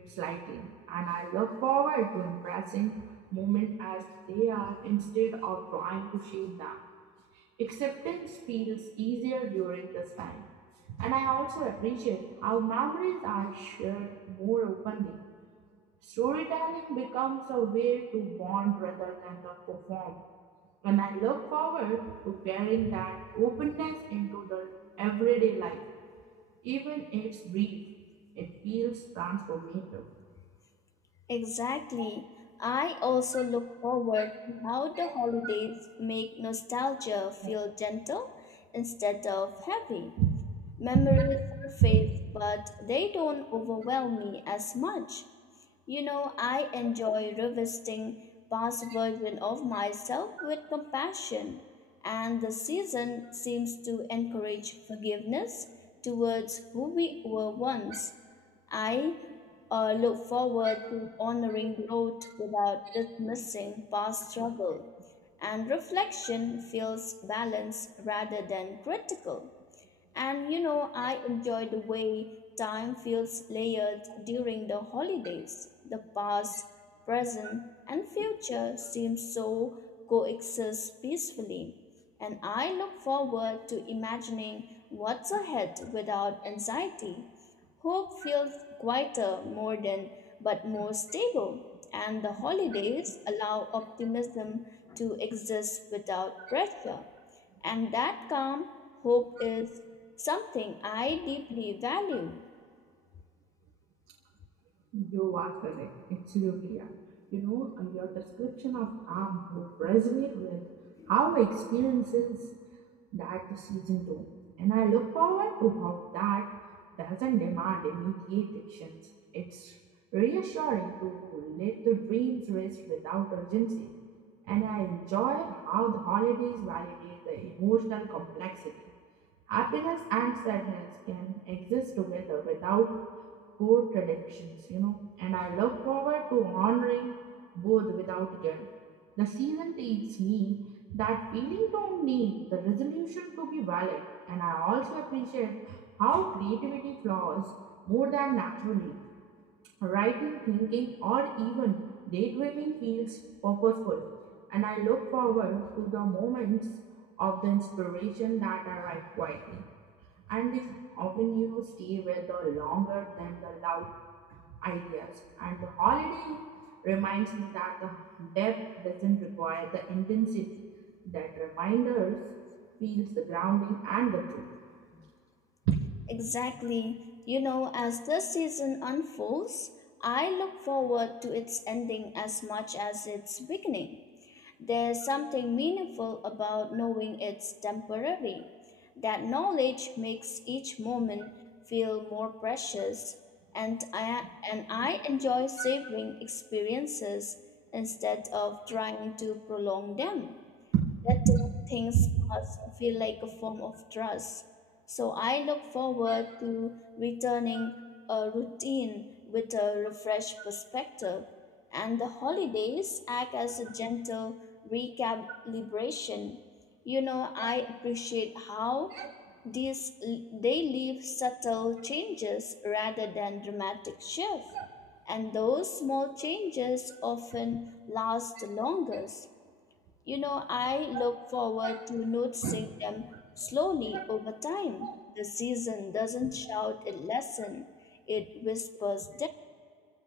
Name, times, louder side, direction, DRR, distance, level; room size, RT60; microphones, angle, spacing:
voice 1, 0.1-3.0 3.3-6.7 7.3-10.5 11.0-15.2 16.0-20.1 20.8-24.7 25.0-25.8 26.6-27.8 28.4-30.1 34.9-35.1 35.4-35.5 40.2-40.3 41.1-41.4 41.9-42.0 60.6-60.7 61.6-61.7 104.9-106.9 107.3-110.6 111.1-112.4 113.1-114.3 114.6-116.5 117.0-118.9 119.3-119.8 120.1-123.9 124.5-128.7 129.5-132.9 133.6-137.2 137.5-138.6 139.2-140.6 140.9-144.0 144.3-147.4 147.9-149.0 149.8-151.8 152.1-154.0 154.5-156.6 157.2-159.6 160.3-163.9 164.5-165.1 165.4-166.4 166.8-170.6 171.0-172.2 172.8-174.4 175.7-175.8 194.8-194.9 195.6-195.7 200.7-200.8 201.2-201.4 201.9-202.1 206.1-206.2 207.6-207.7 217.4-217.5 218.9-219.1 224.5-224.6 228.4-228.5 230.9-231.0 231.6-231.8 232.4-232.6 234.8-234.9, right 9 dB, 80° right, -1 dB, 1.1 m, -31 dB
voice 2, 31.3-32.3 32.6-40.1 40.8-41.4 41.6-42.1 42.3-45.2 45.9-48.2 48.5-51.6 52.0-55.6 56.0-58.1 58.7-59.2 59.7-64.8 65.4-69.5 70.1-75.6 75.8-76.6 77.1-79.8 80.1-81.8 82.2-87.3 87.8-88.5 88.8-90.1 90.4-91.6 91.9-97.0 97.6-98.7 99.0-99.8 100.2-102.5 111.0-111.1 176.1-179.7 180.0-184.0 184.3-188.5 189.0-191.4 191.7-193.1 193.5-197.3 197.7-200.4 201.1-201.4 201.7-202.0 202.3-202.4 202.8-204.4 204.9-207.8 208.1-211.2 211.7-216.4 216.9-219.0 219.4-224.4 225.1-229.3 230.1-237.6 238.1-239.3, left 5 dB, 25° left, 11 dB, 0.4 m, -33 dB
27.5 x 15.5 x 2.3 m, 2.1 s
cardioid pair, 165°, 14 cm